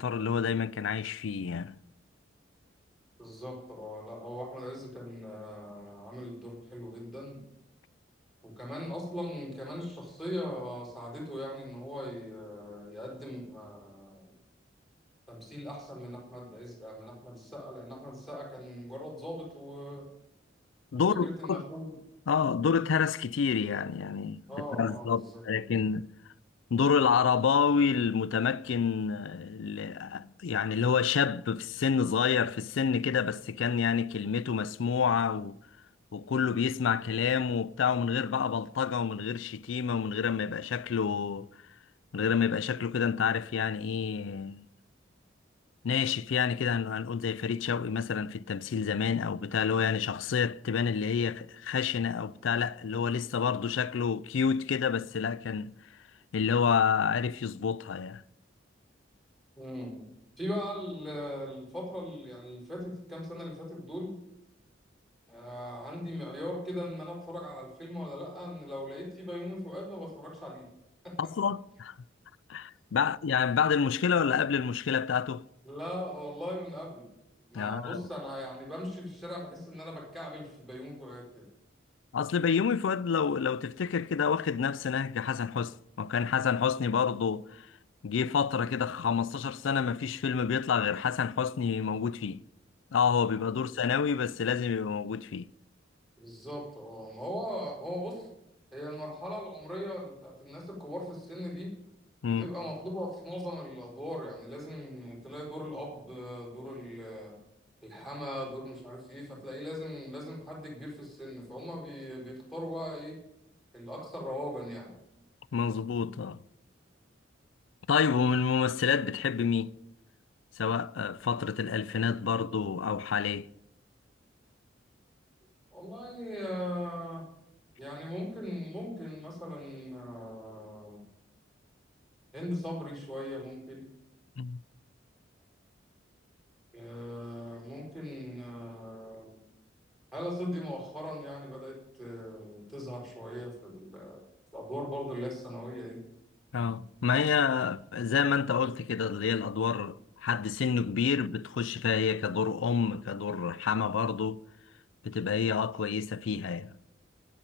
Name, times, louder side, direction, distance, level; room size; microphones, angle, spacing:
voice 1, 0.0-1.8 20.9-21.6 22.3-24.4 24.8-26.1 26.7-35.6 36.1-41.5 42.1-44.6 45.8-55.7 56.3-58.2 71.2-71.9 72.5-75.4 77.5-78.0 82.1-87.6 88.0-92.4 92.9-95.5 102.2-102.5 115.5-116.4 117.9-119.7 120.6-123.5 134.4-134.6 146.5-154.4 155.0-156.7, left 6 dB, 85° left, 0.4 m, -28 dB
voice 2, 3.2-7.4 8.4-14.3 15.3-20.1 20.9-21.9 24.5-25.4 59.5-60.0 60.4-64.2 65.3-70.7 71.0-71.1 75.6-77.1 77.5-81.5 96.2-98.3 98.7-101.7 102.2-107.4 107.8-113.2 113.7-115.0 125.7-127.3 127.8-131.0 132.3-133.9 136.7-139.4 140.1-144.2 144.5-146.0, equal, ahead, 4.8 m, -40 dB
10.5 x 9.8 x 8.9 m
head